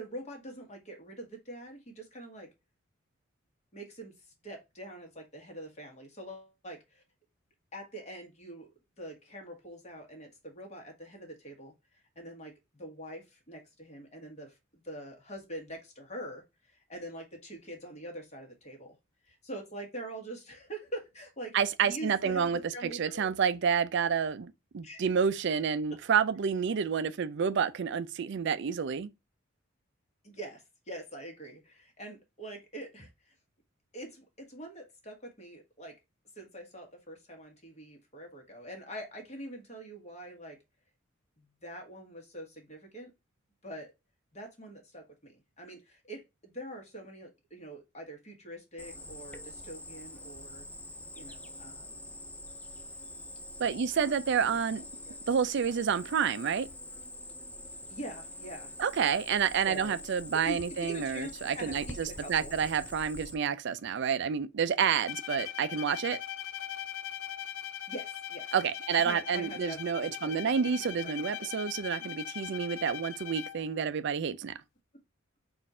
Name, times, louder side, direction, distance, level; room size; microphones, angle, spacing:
voice 1, 0.0-2.5 3.7-4.1 4.4-7.0 7.7-8.7 9.0-11.7 12.1-18.9 19.3-21.6 21.8-23.3 24.8-25.0 30.2-33.3 33.9-35.9 36.4-40.6 41.4-43.1 43.6-43.9 44.3-50.7 51.1-52.1 53.9-54.1 54.4-55.1 57.9-58.7 59.6-60.0 60.3-62.5 67.9-68.5 69.0-70.7 71.0-71.5, right 1 dB, 35° left, 1.5 m, -44 dB
voice 2, 21.5-29.1 53.6-54.8 55.3-56.7 58.8-66.2 68.5-74.6, right 7 dB, 60° right, 0.4 m, -29 dB
Cricket, 48.8-63.3, left 1 dB, 5° left, 0.4 m, -45 dB
Bowed string instrument, 65.0-73.8, left 12 dB, 70° left, 0.4 m, -40 dB
4.2 x 2.6 x 4.2 m
head